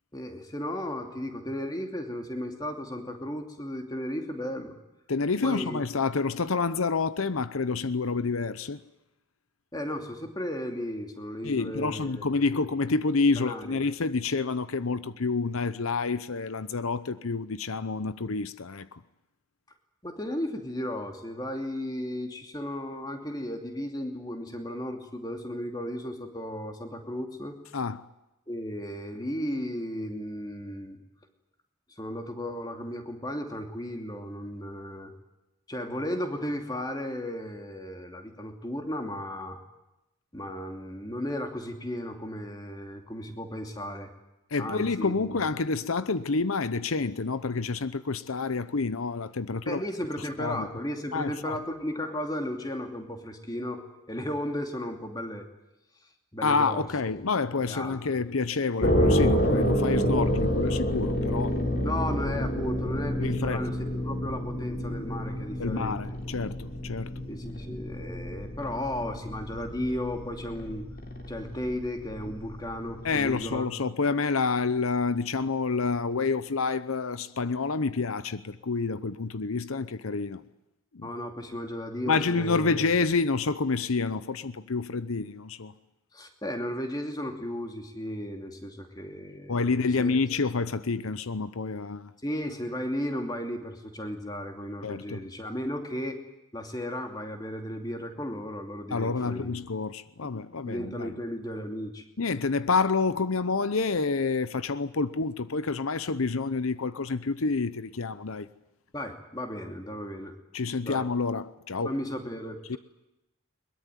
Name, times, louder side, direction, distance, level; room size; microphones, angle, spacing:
voice 1, 0.1-4.7 5.4-5.8 9.7-12.6 13.4-13.8 20.0-27.6 28.5-31.0 32.0-35.1 35.7-39.6 40.3-44.1 44.6-45.3 49.7-53.8 54.1-55.5 56.3-56.9 57.6-58.2 61.8-66.0 67.3-70.8 71.3-73.7 81.0-82.7 86.1-90.1 92.2-96.2 96.5-99.5 100.6-102.0 108.9-110.3 110.8-111.0 111.8-112.8, left 1 dB, 20° left, 2.8 m, -35 dB
voice 2, 5.1-8.8 11.4-19.0 27.7-28.1 44.5-49.8 50.4-50.7 51.1-51.6 56.4-61.6 63.2-63.6 65.6-67.1 73.0-80.4 80.9-81.1 82.0-85.7 89.5-92.1 94.8-95.3 98.9-101.1 102.2-108.5 110.5-111.9 112.7-112.8, left 4 dB, 85° left, 0.8 m, -28 dB
sound 1, 58.8-73.6, equal, 45° left, 4.3 m, -29 dB
22.0 x 22.0 x 9.4 m
head